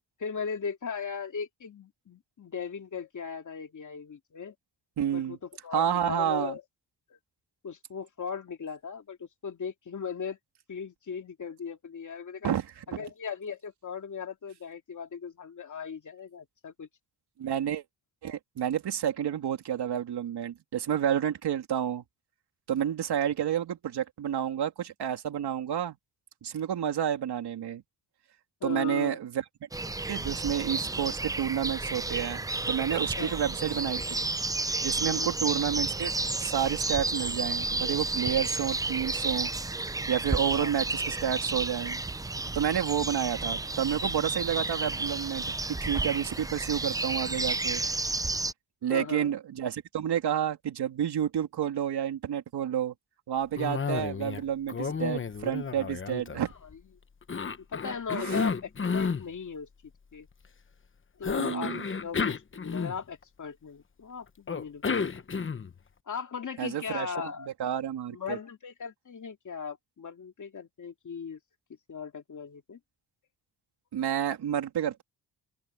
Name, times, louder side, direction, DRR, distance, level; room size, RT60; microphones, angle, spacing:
voice 1, 0.2-4.5 5.1-6.6 7.1-7.2 7.6-10.4 10.7-12.5 12.9-16.9 28.6-29.2 33.2-33.4 35.0-35.3 40.5-40.7 48.9-49.3 57.6-60.3 61.2-64.8 65.1-65.2 66.1-67.5 68.1-71.4 71.9-72.8, left 6 dB, 50° left, 2.7 m, -38 dB
voice 2, 5.0-5.4 5.7-6.6 12.4-12.8 17.4-17.8 18.2-22.0 22.7-26.0 26.4-27.8 28.6-29.3 30.0-34.2 34.8-39.5 40.1-42.0 42.5-47.8 48.8-52.9 53.3-56.5 58.1-58.4 61.4-61.8 66.6-67.1 67.6-68.4 73.9-75.0, right 9 dB, 85° right, 3.1 m, -30 dB
sound 1, 29.7-48.5, right 2 dB, 10° right, 0.4 m, -31 dB
Cough, 53.6-54.4 54.7-56.7 57.3-59.3 61.2-63.2 64.5-65.8, left 5 dB, 30° left, 1.1 m, -31 dB
open air
cardioid pair, 110°, 39 cm